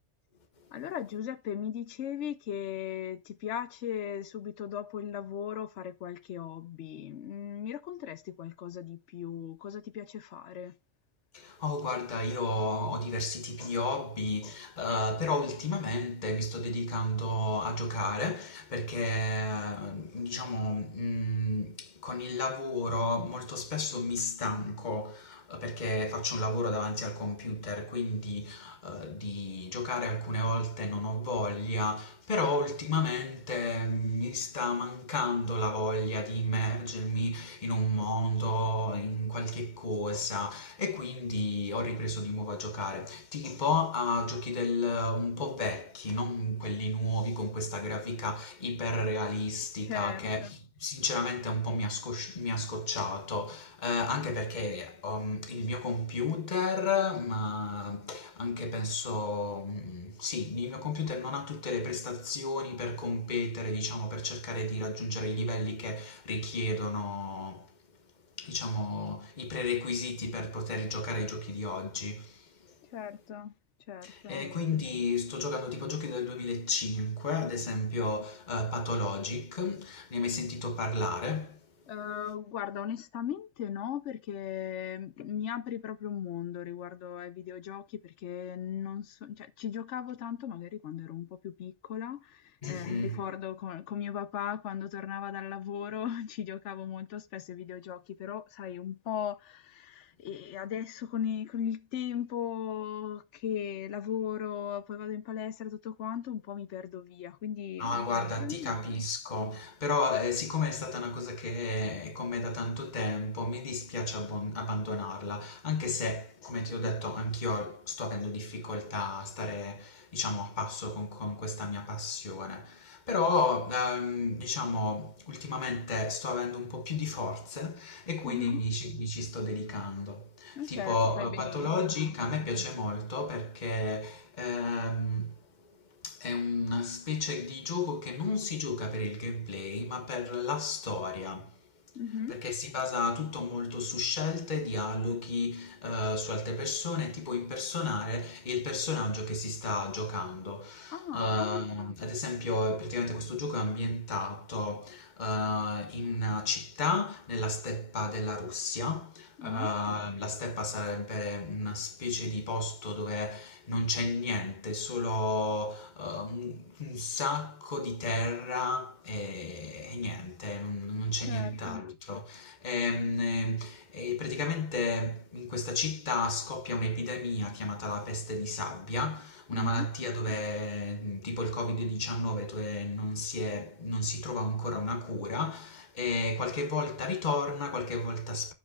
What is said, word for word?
Allora Giuseppe, mi dicevi che ti piace subito dopo il lavoro fare qualche hobby. Mm, Mi racconteresti qualcosa di più? Cosa ti piace fare? Oh, guarda, io ho diversi tipi di hobby, eh, però ultimamente mi sto dedicando a giocare perché, eh, diciamo, mh, con il lavoro molto spesso mi stanco eh, perché faccio un lavoro davanti al computer, quindi eh, di giocare alcune volte non ho voglia, però ultimamente mi sta mancando la voglia di immergermi in un mondo, in qualche cosa e quindi ho ripreso di nuovo a giocare, tipo a giochi del, un po' vecchi, non quelli nuovi con questa grafica iperrealistica che Certo. sinceramente un po' mi ha, scosci- mi ha scocciato, eh, anche perché um, il mio computer, ma anche penso, mm, sì, il mio computer non ha tutte le prestazioni per competere, diciamo, per cercare di raggiungere i livelli che richiedono, diciamo, i prerequisiti per poter giocare ai giochi di oggi. Certo, E certo. quindi sto giocando tipo giochi del duemilacinque, ad esempio eh, Pathologic, ne hai mai sentito parlare? Eh, guarda, onestamente no, perché mi apri proprio un mondo riguardo ai videogiochi, perché non so, cioè, ci giocavo tanto magari quando ero un po' più piccola. Eh, mi Mhm. ricordo con, con mio papà quando tornava dal lavoro ci giocavo molto spesso ai videogiochi, però sai, un po' e adesso con, i- con il tempo che lavoro, poi vado in palestra e tutto quanto, un po' mi perdo via, quindi No, guarda, ti onestamente capisco, però eh, siccome è stata una cosa che è con me da tanto tempo, mi dispiace abbon- abbandonarla, anche se, come ti ho detto, anch'io sto avendo difficoltà a stare, diciamo, a passo con, con questa mia passione. Però, ehm, diciamo, ultimamente sto avendo un po' più di forze e quindi mhm, mi ci, mi ci sto dedicando. ma certo, fai Tipo, eh, benissimo. Pathologic a me piace molto perché ehm, è una specie di gioco che non si gioca per il gameplay, ma per la storia, Mhm. perché si basa tutto molto su scelte, dialoghi, eh, su altre persone, tipo impersonare il personaggio che si sta giocando. Eh, Ah, ad esempio, praticamente questo gioco è ambientato eh, in una città nella steppa della Russia. Eh, mhm, la steppa sarebbe una specie di posto dove non c'è niente, solo eh, un, un sacco di terra e, e niente, non, non c'è certo. nient'altro. Ehm, E, e praticamente in questa città scoppia un'epidemia chiamata la peste di sabbia, una Mhm. malattia dove, tipo il covid diciannove, dove non si è- non si trova ancora una cura e qualche volta ritorna, qualche volta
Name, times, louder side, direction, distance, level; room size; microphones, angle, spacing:
voice 1, 0.7-10.7 49.8-50.5 72.9-73.5 73.9-74.5 81.9-108.0 108.4-109.1 128.2-128.6 130.6-132.2 141.9-142.7 150.9-151.5 159.4-159.7 171.3-171.9 179.5-179.9, left 9 dB, 90° left, 1.0 m, -37 dB
voice 2, 11.3-67.7 68.4-72.5 74.0-81.6 92.6-93.2 107.8-135.4 135.7-135.8 136.0-141.6 142.3-188.5, left 2 dB, 40° left, 1.3 m, -32 dB
15.5 x 5.2 x 2.3 m
omnidirectional pair, 1.2 m